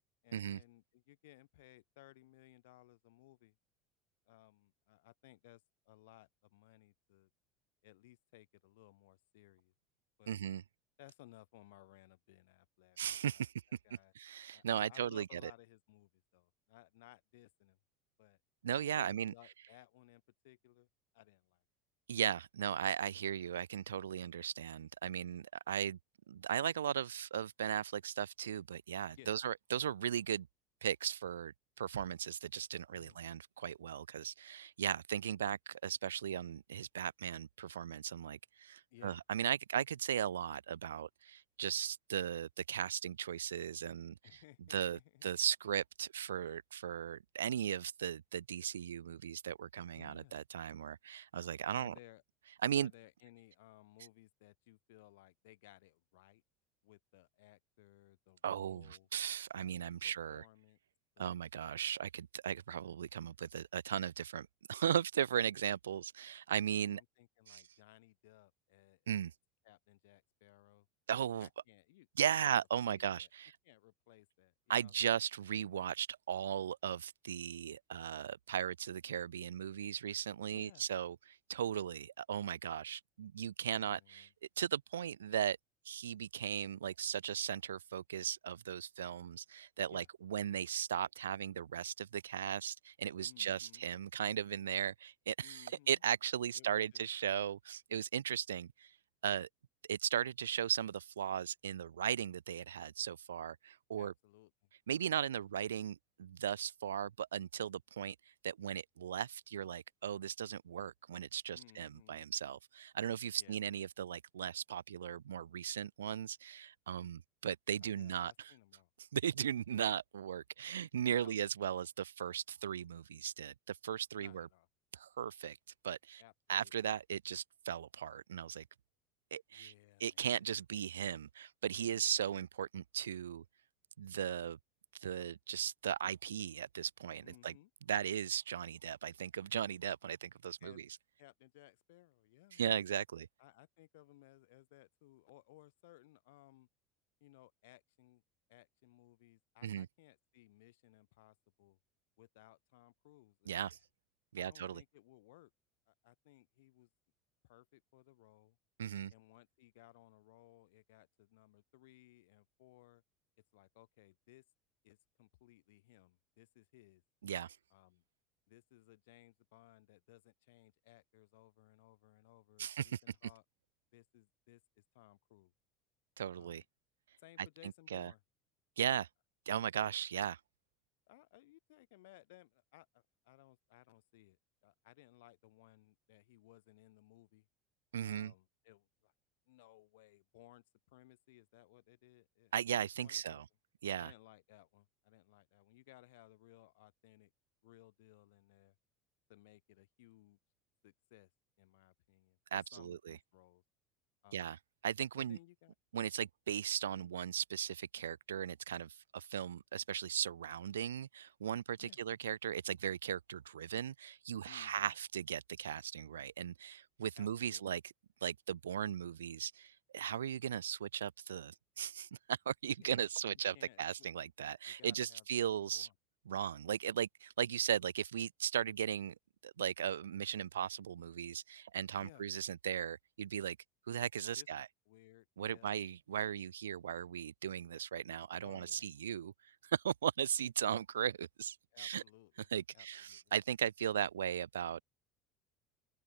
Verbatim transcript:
and Mhm. and you're getting paid thirty million dollars a movie. Um, I I think that's a lot of money to at least take it a little more serious, but Mhm. that's enough on my rant of Ben Affleck. Uh, that guy, I No, I I I totally love a get it. lot of his movies though, not not dissing him, but No, yeah, I just mean that that one in particular, I didn't like. Yeah, no, I I hear you, I can totally understand. I mean, I I like a lot of of Ben Affleck stuff too, but yeah, Yeah. those are those are really good picks for performances that just didn't really land quite well 'cause, yeah, thinking back, especially on his Batman performance, I'm like, Yeah. ugh, I mean, I c I could say a lot about just the the casting choices and the the script for for any of the the DCU movies that were coming out at Yeah. that time where I was like, I Are don't there I are mean there any, um, movies that you feel like they got it right with the actor, the Oh, role, I mean, the I'm sure. performance, Oh the my gosh, I could I could probably come up with a a ton of different of different examples. I mean I'm thinking like Johnny Depp a as Mm. Captain Jack Sparrow. Oh, I can't you can't yeah, oh my replace gosh. that. You can't replace that, you I know? just rewatched all of the, uh, Pirates of the Caribbean movies recently, Yeah. so totally, oh my gosh, you cannot Man. eh, to the point that he became, like, such a center focus of those films that, Yeah. like, when they stopped having the rest of the cast and it was just Mhm. him kind of in there, it it Mhm. actually It was started to just show it was interesting. Uh, it started to show some of the flaws in the writing that they had had so far, or Absolutely. maybe not in the writing thus far, but until the point that when it left, you're like, "Oh, this doesn't work when it's just him by Mhm. himself." I don't know if you've Yeah. seen any of the, like, less popular, more recent ones, um, but they I do have, not I've seen 'em all. they do not work No. nearly as well as the first three movies did. The first three Not were at all. perfect, but after Absolutely. that, it just fell apart, and I was like, "It Yeah, it can't man. just be him," but he is so important to the the just the IP at this point, it's like, Mhm. that is Johnny Depp. I think of Johnny Depp when I think of those As movies. Captain Jack Sparrow, yeah, Yeah, man. exactly. I I think of him as as that too, or or certain, um, you know, action action movies. I I Mhm. can't see Mission Impossible without Tom Cruise. It Yeah. it I Yeah, don't totally. think it would work. I I think he was perfect for the role, Mhm. and once he got on a roll, it got to number three and four, it's like, "Okay, this is completely him. This is his." Yeah. Um, this is a James Bond that doesn't change actors over and over and over. Ethan Hawke, this is this is Tom Cruise. Um, Totally. same I for think, Jason uh Bourne. Yeah. Oh my gosh, yeah. Uh, are you taking Matt Dam I I I don't I don't see it. I I didn't like the one that he wasn't in the movie. Mhm. Um, it was like, "No way." Bourne Supremacy, is that what they did? It I yeah, I think one of so. them. I Yeah. didn't like that one. I didn't like that one. You gotta have the real authentic, real deal in there to make it a huge success, in my opinion, for some of these Absolutely. roles. Um, Yeah. I think but when then you got when it's, like, based on one specific character and it's kind of a film, especially surrounding one Yeah. particular character, it's, like, very character driven, you Mhm. have to get the casting right, and with movies Absolutely. like like the Bourne movies, how are you gonna switch up the how are you Yeah. gonna You switch up the can't switch casting like that? you It gotta just have Jason feels Bourne. wrong. Like, it like like you said, like, if we started getting, like, uh, Mission Impossible movies and Tom Yeah. Cruise isn't there, you'd be like, "Who the heck is this This is guy? weird. What Yeah. why why are you here? Why are we doing this right now? I don't Oh, wanna yeah. see you. I wanna see Tom Cruise." Absolutely. Like, Absolutely. I think I feel that way about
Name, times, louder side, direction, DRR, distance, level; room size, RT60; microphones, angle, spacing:
voice 1, 0.2-3.6 4.3-7.3 7.8-9.7 10.2-10.4 11.0-13.0 13.3-13.4 13.7-14.1 14.5-17.8 18.2-18.4 19.0-20.9 21.1-21.6 29.1-29.3 32.9-33.2 38.9-39.2 44.2-45.2 49.9-50.4 51.8-52.2 52.8-56.4 56.8-59.1 59.5-60.8 61.2-61.4 66.9-69.3 69.6-70.9 71.4-72.6 72.9-73.3 73.6-75.0 80.5-80.9 83.7-84.3 89.9-90.1 93.2-93.9 95.4-96.0 96.5-97.0 99.3-99.4 104.0-104.5 111.5-112.3 113.4-113.6 117.8-118.9 121.1-121.4 124.2-124.7 126.2-126.7 129.5-130.5 132.3-132.4 137.2-137.7 140.6-140.8 141.2-142.8 143.4-146.7 147.2-148.2 148.5-151.8 152.2-153.6 154.4-155.5 155.9-156.9 157.4-158.6 159.1-163.0 163.5-164.4 164.8-167.0 167.7-168.0 168.5-173.4 173.9-174.6 174.9-175.5 176.3-176.6 177.2-178.2 181.1-187.5 188.0-189.1 189.5-192.5 193.0-193.4 194.0-197.3 197.6-198.7 199.3-200.4 200.8-201.3 201.6-203.6 204.2-204.5 205.2-205.7 211.8-212.0 214.5-214.9 217.2-217.6 222.8-223.0 223.5-225.9 232.0-232.3 234.3-234.5 234.9-235.7 238.4-238.9 241.7-242.5 242.7-243.3, left 18 dB, 70° left, 7.6 m, -62 dB
voice 2, 10.3-10.6 13.0-13.5 14.2-15.5 18.6-19.3 22.1-26.0 26.3-30.5 30.8-44.4 44.7-51.9 52.6-52.9 58.4-60.4 61.2-67.0 67.5-67.6 69.1-69.3 71.1-71.5 72.2-73.5 74.7-84.3 84.6-85.6 85.9-98.9 99.2-99.5 99.9-104.1 104.9-108.2 108.4-118.5 119.1-124.5 124.9-125.6 125.8-126.2 126.5-128.6 129.3-129.7 130.0-133.4 134.0-134.6 134.9-137.5 137.9-140.9 142.5-143.3 149.6-149.9 153.5-153.8 154.3-154.8 158.8-159.1 167.2-167.6 172.6-173.0 176.2-176.6 177.4-178.1 178.8-179.1 179.5-180.4 187.9-188.3 192.5-193.5 193.8-194.1 202.5-203.2 204.3-204.6 204.8-205.4 205.9-217.8 218.2-225.9 226.3-229.1 229.4-233.6 233.9-234.7 235.4-239.3 239.6-242.0 242.5-244.8, right 9 dB, 80° right, 0.6 m, -37 dB
open air
hypercardioid pair, 75°, 0 cm